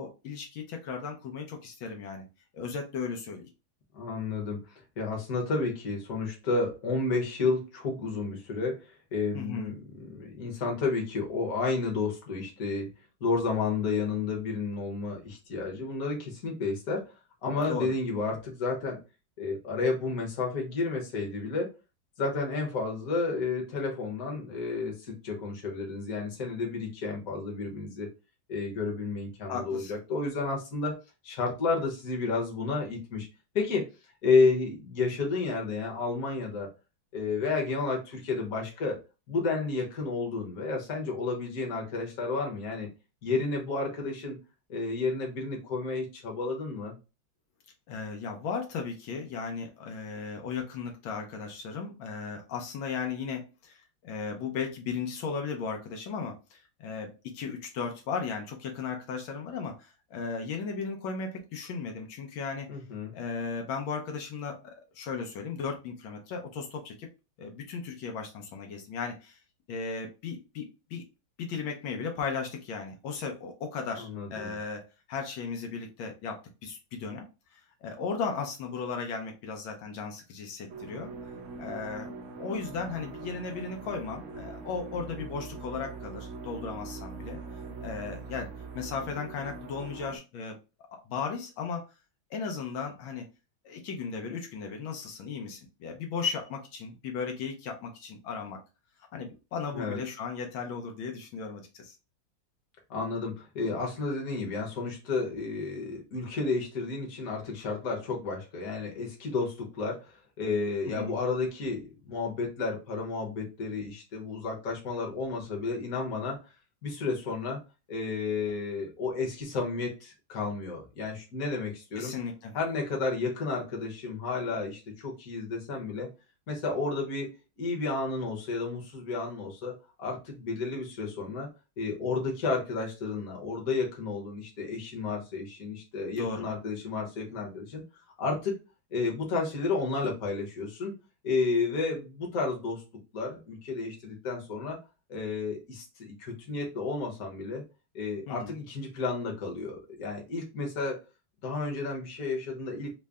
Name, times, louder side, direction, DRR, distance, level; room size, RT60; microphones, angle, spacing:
voice 1, 0.0-2.2 2.5-3.5 9.3-9.7 17.7-17.9 29.5-29.9 47.9-62.7 63.1-67.1 67.4-69.4 69.7-71.0 71.4-77.3 77.5-81.1 81.6-82.1 82.4-87.4 87.8-88.5 88.7-90.6 90.9-91.9 92.3-93.3 93.6-98.6 99.1-101.9 110.9-111.1 122.0-122.5 136.2-136.4 148.3-148.5, left 5 dB, 85° left, 3 dB, 1.5 m, -36 dB
voice 2, 3.9-12.9 13.2-17.1 17.4-19.0 19.4-21.7 22.2-28.1 28.5-30.9 31.2-33.3 33.5-33.9 34.2-36.7 37.1-39.0 39.3-42.9 43.2-44.4 44.7-46.9 62.7-63.1 74.0-74.6 99.7-100.0 102.9-116.4 116.8-117.6 117.9-122.1 122.5-126.1 126.5-127.3 127.6-129.7 130.0-131.5 131.8-137.8 138.2-138.5 138.9-140.9 141.2-142.8 143.1-144.8 145.1-147.6 147.9-151.0 151.4-152.9, left 4 dB, 50° left, 1 dB, 1.4 m, -31 dB
sound 1, 80.7-90.2, right 4 dB, 75° right, 0.7 m, -42 dB
3.9 x 2.1 x 3.4 m, 0.29 s
omnidirectional pair, 2.1 m